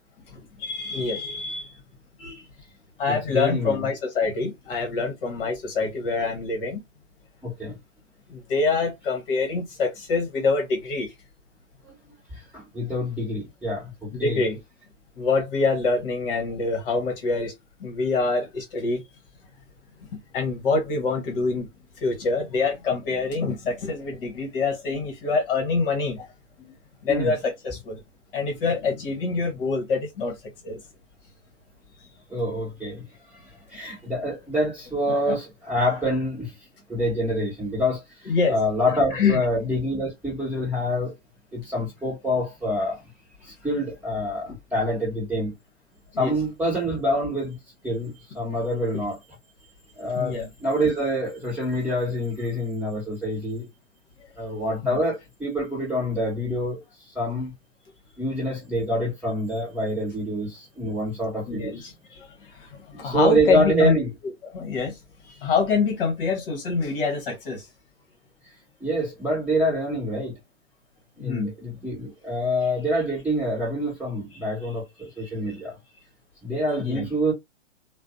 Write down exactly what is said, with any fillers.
Yes, I have learned from my Considering society. I have learned from my society where I'm living. okay, They are comparing success with our degree. without degree, yeah, okay, Degree, what we are learning and uh, how much we are we are studied and what we want to do in future. They are comparing success with degree. They are saying if you are earning money, then you are hmm. successful, and if you are achieving your goal, that is not success. Oh, okay. That that's was happen today generation because Yes, a lot of uh, degree-less people will have with some scope of uh, skilled uh, talented with them. yes, Some person will bound with skill, some other will not. Uh, yeah, Nowadays, the social media is increasing in our society. Uh, whatever people put it on the video, some hugeness they got it from the viral videos in one sort of videos. yes. So How they can got we compare? earning. Yes, how can we compare social media as a success? Yes, but they are earning, right? In Hmm. uh, they are getting a revenue from background of social media. So they are Yes, influence.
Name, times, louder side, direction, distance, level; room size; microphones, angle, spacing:
voice 1, 0.3-1.7 2.2-2.5 3.0-6.8 8.3-11.1 14.1-14.6 15.2-17.5 17.8-19.0 20.3-21.7 22.0-26.3 27.0-28.0 28.3-30.3 30.6-30.8 35.1-35.4 38.3-38.6 39.1-39.4 46.1-46.4 50.1-50.5 54.8-55.0 61.5-64.0 64.5-65.0 65.3-67.7 71.2-71.5 75.2-75.3 76.9-77.1, left 4 dB, 45° left, 0.9 m, -25 dB
voice 2, 3.1-3.9 7.4-7.8 11.8-11.9 12.3-14.4 27.1-27.3 32.3-33.1 33.3-36.5 36.9-41.1 41.5-43.0 43.4-45.5 46.2-47.6 47.8-49.2 50.0-53.7 54.4-56.8 57.0-57.5 58.2-61.9 62.9-64.1 68.8-70.4 71.2-75.8 76.4-77.3, equal, 5° right, 1.1 m, -26 dB
2.5 x 2.0 x 2.4 m
hypercardioid pair, 130°, 37 cm